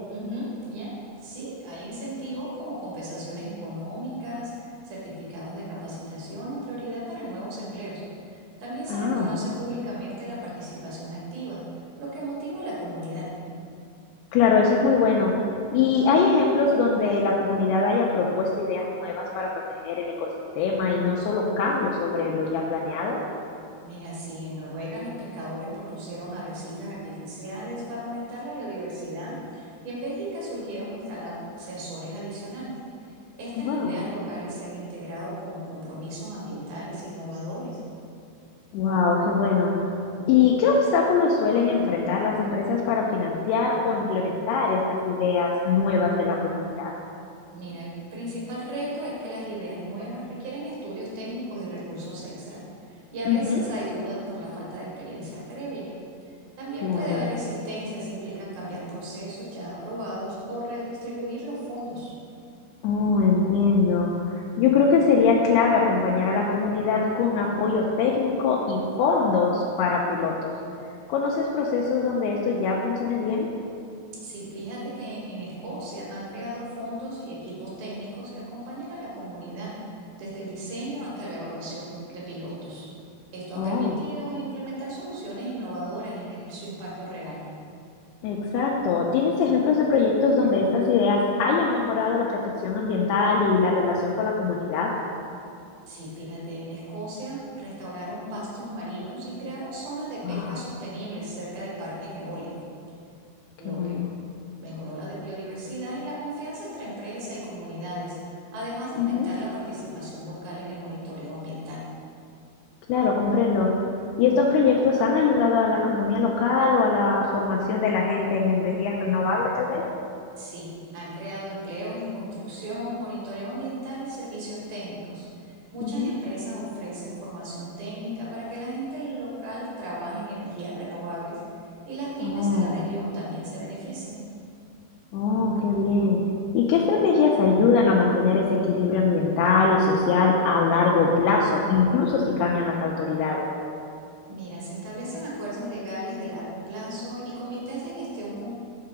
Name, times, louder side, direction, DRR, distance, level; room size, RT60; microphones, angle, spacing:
voice 1, 0.1-0.9 1.2-11.6 12.0-13.3 23.8-32.7 33.0-37.8 47.5-55.9 56.2-62.1 74.2-79.7 80.2-82.9 83.3-87.4 95.9-102.7 103.6-104.0 104.6-111.8 120.4-131.4 131.9-134.2 144.3-148.5, right 1 dB, 65° right, -6 dB, 3.1 m, -35 dB
voice 2, 8.9-9.3 14.3-15.3 15.7-19.5 19.8-20.3 20.6-23.2 33.6-33.9 38.7-39.9 40.3-46.9 53.3-53.6 56.8-57.2 62.8-70.5 71.1-73.5 83.6-83.9 88.2-94.9 100.2-100.6 103.7-104.1 109.0-109.3 112.9-113.7 114.2-119.8 125.8-126.1 132.2-132.8 135.1-136.2 136.5-143.5, left 4 dB, 85° left, -3 dB, 2.5 m, -22 dB
6.7 x 3.8 x 5.8 m, 2.5 s
omnidirectional pair, 4.7 m